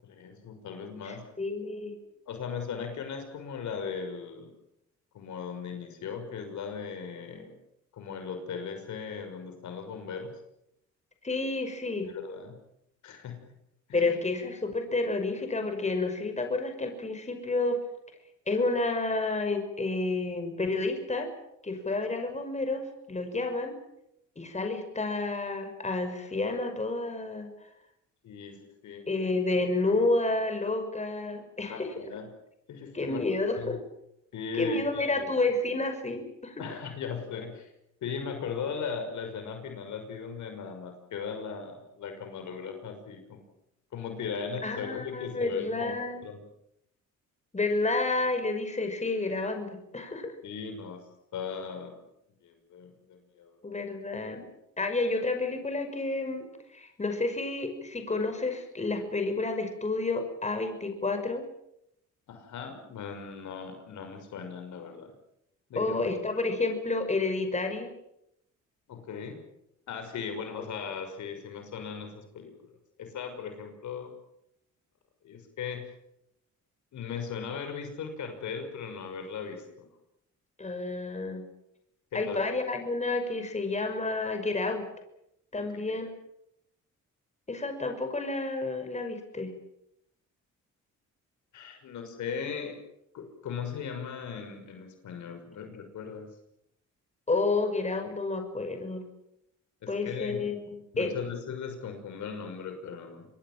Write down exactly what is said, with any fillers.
Tres o tal vez más. Sí. O sea, me suena que una es como la del, como donde inició, que es la de, como el hotel ese donde están los bomberos, Sí, sí. ¿verdad? Pero es que esa es súper terrorífica porque no sé si te acuerdas que al principio es una eh, periodista que fue a ver a los bomberos, los llaman y sale esta anciana toda Sí, sí, sí. eh, desnuda, loca. Ah, ya. Sí, sí, Qué me miedo, acuerdo. Sí, qué miedo ver a tu y... vecina así. ya sé. Sí, me acuerdo de la, la escena final así donde nada más queda la, la camarógrafa así como, como tirada en el suelo y que Ah, se ve el ¿verdad? monstruo. ¿Verdad? Y le dice, sigue grabando. Sí, no, eso está bien de, de miedo. ¿Verdad? Ah, y hay otra película que mm, no sé si, si conoces las películas de estudio A veinticuatro Ajá, bueno, no, no me suenan, la verdad. ¿De qué o trata? está, por ejemplo, Hereditary. Ok. Ah, sí, bueno, o sea, sí, sí me suenan esas películas. Esa, por ejemplo, y es que me suena haber visto el cartel, pero no haberla visto. Ah, ¿Qué hay tal? varias, hay una que se llama Get Out Ok. también. Esa tampoco la, la viste. No sé, c- ¿cómo se llama en, en español? ¿Re- ¿Recuerdas? Oh, Get Out, no me acuerdo. Es Puede ser. que muchas eh, veces les confundo el nombre, pero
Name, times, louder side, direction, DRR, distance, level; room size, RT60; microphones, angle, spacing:
voice 1, 0.0-1.2 2.3-4.6 5.1-7.5 7.9-10.3 12.0-12.6 13.0-13.4 13.9-14.1 28.2-29.1 31.7-32.3 32.7-33.2 33.6-33.7 34.3-35.3 36.6-37.7 38.0-43.5 43.9-45.9 46.2-46.4 50.4-51.0 51.3-52.0 52.4-53.6 62.3-65.1 65.7-66.0 68.9-69.4 69.9-72.5 73.0-74.1 75.2-75.8 76.9-79.9 82.1-82.4 85.7-85.9 91.5-92.8 93.1-96.3 99.8-100.5 100.9-103.2, left 6 dB, 75° left, 6 dB, 6.0 m, -38 dB
voice 2, 1.0-2.0 11.2-12.1 13.9-17.8 18.5-21.3 21.6-23.7 24.4-27.5 29.1-31.9 32.9-33.8 34.6-36.6 44.6-46.2 47.5-50.3 53.6-54.5 54.8-56.4 56.7-61.4 65.8-67.9 80.6-81.4 82.1-84.9 85.5-86.1 87.5-89.5 97.3-99.0 99.9-100.6 101.0-101.1, left 3 dB, 25° left, 6 dB, 5.9 m, -30 dB
27.0 x 21.0 x 7.6 m, 0.82 s
cardioid pair, 90°, 30 cm